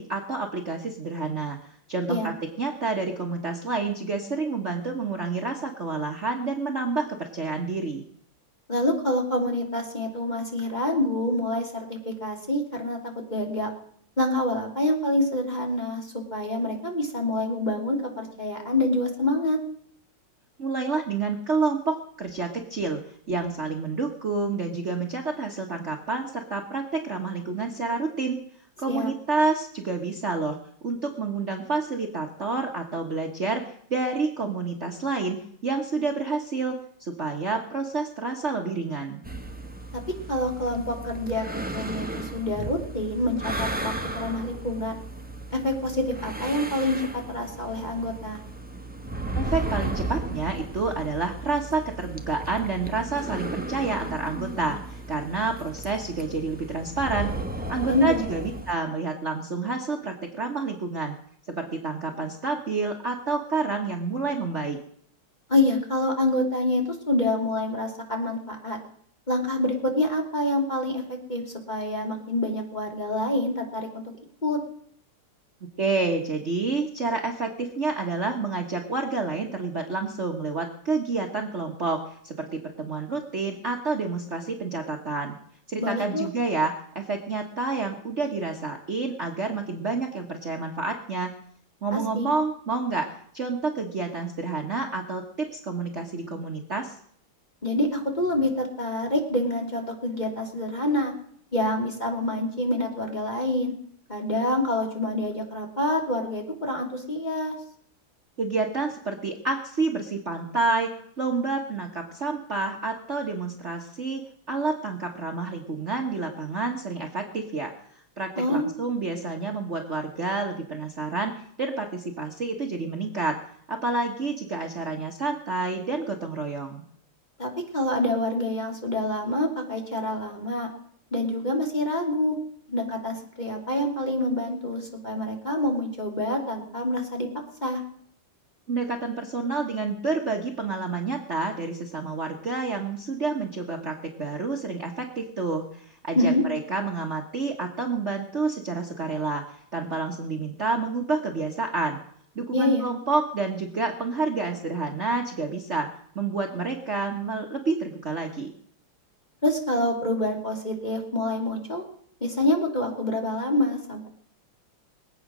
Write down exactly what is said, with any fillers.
atau aplikasi sederhana. Contoh Ya, praktik nyata dari komunitas lain juga sering membantu mengurangi rasa kewalahan dan menambah kepercayaan diri. lalu kalau komunitasnya itu masih ragu mulai sertifikasi karena takut gagal, langkah awal apa yang paling sederhana supaya mereka bisa mulai membangun kepercayaan dan juga semangat? Mulailah dengan kelompok kerja kecil yang saling mendukung dan juga mencatat hasil tangkapan serta praktek ramah lingkungan secara rutin. Siap. Komunitas juga bisa loh untuk mengundang fasilitator atau belajar dari komunitas lain yang sudah berhasil supaya proses terasa lebih ringan. Tapi kalau kelompok kerja kerjanya itu sudah rutin mencatat praktik ramah lingkungan, efek positif apa yang paling cepat terasa oleh anggota? Efek paling cepatnya itu adalah rasa keterbukaan dan rasa saling percaya antar anggota, karena proses juga jadi lebih transparan. Anggota Begitu. juga bisa melihat langsung hasil praktik ramah lingkungan, seperti tangkapan stabil atau karang yang mulai membaik. Oh iya, kalau anggotanya itu sudah mulai merasakan manfaat, langkah berikutnya apa yang paling efektif supaya makin banyak warga lain tertarik untuk ikut? Oke, jadi cara efektifnya adalah mengajak warga lain terlibat langsung lewat kegiatan kelompok, seperti pertemuan rutin atau demonstrasi pencatatan. Boleh Ceritakan tuh. juga ya efek nyata yang udah dirasain agar makin banyak yang percaya manfaatnya. Pasti. Ngomong-ngomong, mau nggak contoh kegiatan sederhana atau tips komunikasi di komunitas? Jadi aku tuh lebih tertarik dengan contoh kegiatan sederhana yang bisa memancing minat warga lain. Kadang kalau cuma diajak rapat, warga itu kurang antusias. Kegiatan seperti aksi bersih pantai, lomba penangkap sampah, atau demonstrasi alat tangkap ramah lingkungan di lapangan sering efektif ya. Praktek Oh, langsung biasanya membuat warga lebih penasaran dan partisipasi itu jadi meningkat, apalagi jika acaranya santai dan gotong royong. tapi kalau ada warga yang sudah lama pakai cara lama dan juga masih ragu, pendekatan seperti apa yang paling membantu supaya mereka mau mencoba tanpa merasa dipaksa? Pendekatan personal dengan berbagi pengalaman nyata dari sesama warga yang sudah mencoba praktik baru sering efektif tuh. Ajak Mm-mm. mereka mengamati atau membantu secara sukarela tanpa langsung diminta mengubah kebiasaan. Iya Dukungan ya. kelompok dan juga penghargaan sederhana juga bisa membuat mereka mel- lebih terbuka lagi. Terus kalau perubahan positif mulai muncul, biasanya butuh waktu berapa lama sampai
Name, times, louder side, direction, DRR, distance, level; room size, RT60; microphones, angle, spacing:
voice 1, 0.0-1.6 1.9-8.0 20.6-23.0 23.3-28.4 28.8-30.6 30.8-39.2 49.3-57.3 57.7-61.2 61.5-64.8 75.6-85.4 85.7-91.3 91.8-96.9 108.4-114.2 114.5-117.7 118.2-123.4 123.7-126.8 138.7-149.4 149.7-152.0 152.3-155.9 156.1-158.5, right 3 dB, 35° right, 1 dB, 1.6 m, -29 dB
voice 2, 8.7-13.0 13.3-13.7 14.2-19.6 28.9-29.1 39.9-40.0 40.3-41.5 41.7-45.0 45.5-47.0 47.3-48.4 57.9-58.2 65.5-68.8 69.3-74.1 74.4-74.6 85.8-86.3 91.9-92.3 97.6-101.1 101.5-103.7 104.1-107.6 118.4-118.7 127.4-130.7 131.1-132.4 132.7-137.3 137.6-137.8 146.1-146.4 152.5-152.9 159.4-161.8 162.2-164.1, left 1 dB, 20° left, 1 dB, 2.9 m, -26 dB
slow breath relax, 39.2-58.7, right 2 dB, 15° right, 0.3 m, -35 dB
23.5 x 8.8 x 6.2 m, 0.63 s
omnidirectional pair, 2.3 m